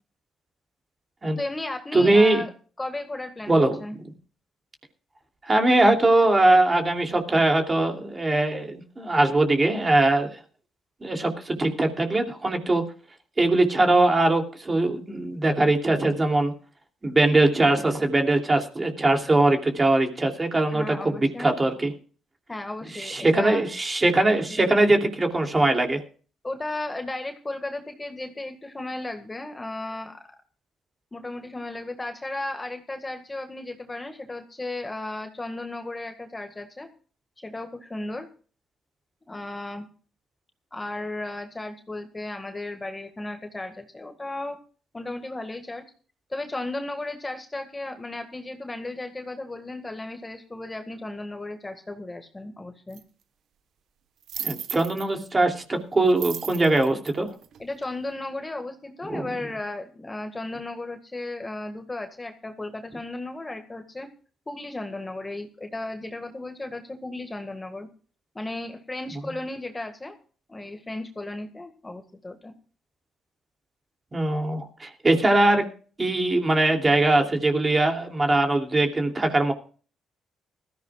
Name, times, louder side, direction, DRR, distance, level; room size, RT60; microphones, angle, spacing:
voice 1, 1.4-2.5 2.8-3.5 3.8-4.0 20.7-21.5 22.5-23.6 24.4-24.8 26.4-30.2 31.1-36.9 37.4-38.3 39.3-39.9 40.7-44.6 44.9-45.8 46.3-53.0 57.6-64.1 64.5-67.9 68.3-70.1 70.5-72.5, left 2 dB, 20° left, 6 dB, 1.9 m, -35 dB
voice 2, 1.9-2.4 3.5-3.8 5.4-10.3 11.0-12.8 13.4-16.5 17.0-21.9 22.9-26.0 54.4-57.3 59.1-59.2 74.1-75.6 76.0-79.5, right 2 dB, 25° right, 4 dB, 2.8 m, -21 dB
sound 1, 52.9-53.0 54.2-55.3 56.1-57.9, right 9 dB, 70° right, 1.2 m, -35 dB
19.5 x 14.5 x 2.4 m, 0.40 s
cardioid pair, 90°, 0 cm